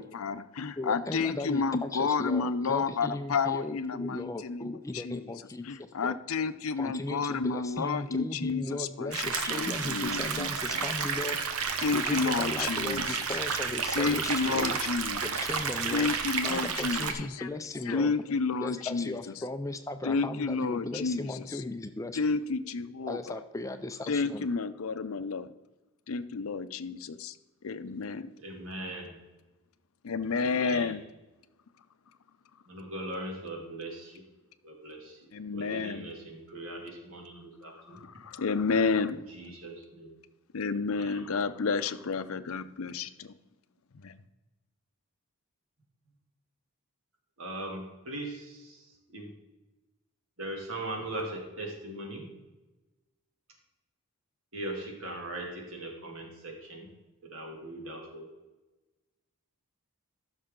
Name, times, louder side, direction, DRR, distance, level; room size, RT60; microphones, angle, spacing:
voice 1, 0.0-5.3 5.6-10.9 11.8-13.2 13.9-15.4 15.9-17.5 17.9-19.1 20.0-21.6 22.2-23.4 24.1-25.5 26.1-27.3 27.6-28.3 30.0-31.0 35.3-36.1 37.7-39.2 40.5-43.3 43.9-44.1, left 4 dB, 70° left, 13 dB, 0.6 m, -31 dB
voice 2, 0.8-5.7 6.0-6.2 6.8-11.4 11.9-14.8 15.4-16.1 16.4-18.1 18.6-22.2 23.1-24.5, left 2 dB, 15° left, 9 dB, 0.4 m, -37 dB
sound 1, 9.1-17.1, right 6 dB, 90° right, 1.0 m, -31 dB
voice 3, 28.4-29.2 30.5-30.9 32.7-34.2 34.6-35.2 35.5-38.0 39.3-40.1 40.7-41.2 47.4-48.8 49.1-49.3 50.4-52.2 54.5-56.9 57.3-58.2, right 1 dB, 65° right, 0 dB, 2.5 m, -40 dB
14.0 x 6.5 x 3.8 m, 1.1 s
head